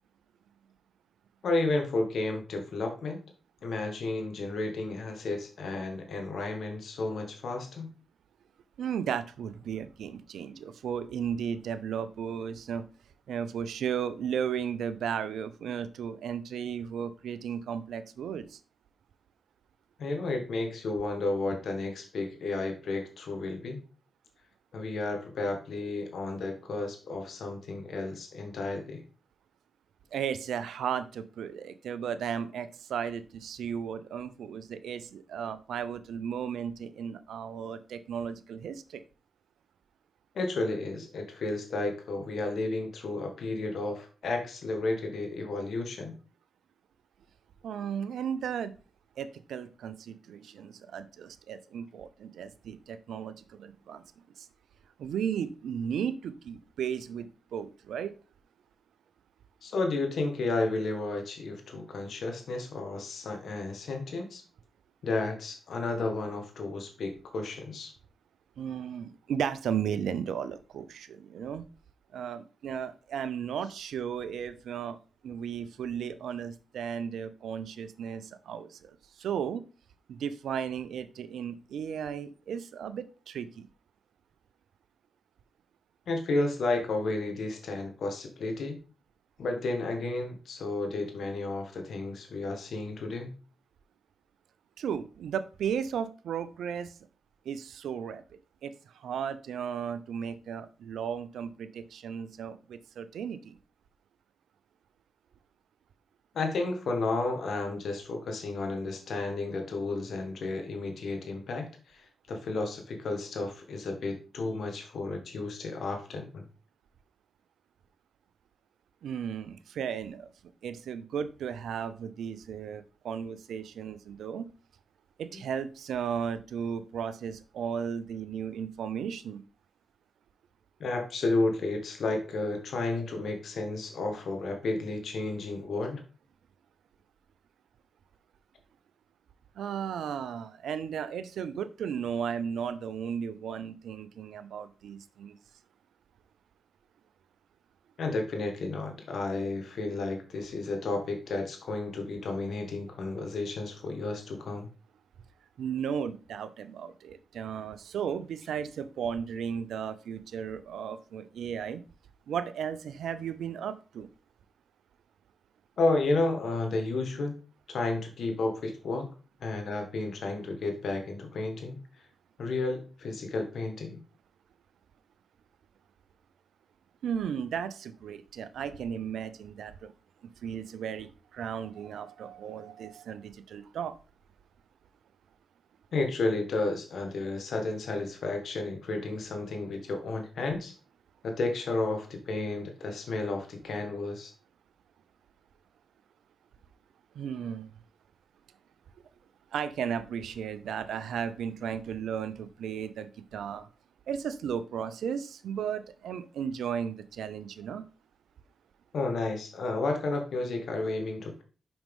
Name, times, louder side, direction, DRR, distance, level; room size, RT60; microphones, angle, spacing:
voice 1, 1.4-3.2 3.6-7.9 20.0-23.8 24.7-29.0 40.3-46.1 59.6-64.4 65.0-67.9 86.1-88.8 89.4-93.3 106.3-116.4 125.3-125.4 130.8-136.0 148.0-154.7 165.8-167.4 167.7-169.1 169.4-171.8 172.4-174.0 185.9-190.7 191.2-194.3 208.9-211.4, left 2 dB, 70° left, 4 dB, 1.6 m, -32 dB
voice 2, 8.8-12.8 13.3-18.6 30.1-39.0 47.6-48.7 49.2-54.0 54.4-54.5 55.0-58.1 68.6-71.6 72.1-75.0 75.2-78.9 79.2-79.6 80.1-83.5 94.8-96.9 97.5-98.2 98.6-98.7 99.0-103.6 119.0-120.3 120.6-124.5 125.2-129.4 139.6-145.4 155.6-161.8 162.3-164.1 177.0-179.9 180.4-183.9 197.2-197.7 199.5-203.7 204.1-207.8, right 8 dB, 80° right, 14 dB, 0.5 m, -35 dB
5.8 x 5.3 x 3.6 m, 0.35 s
supercardioid pair, 40°, 0 cm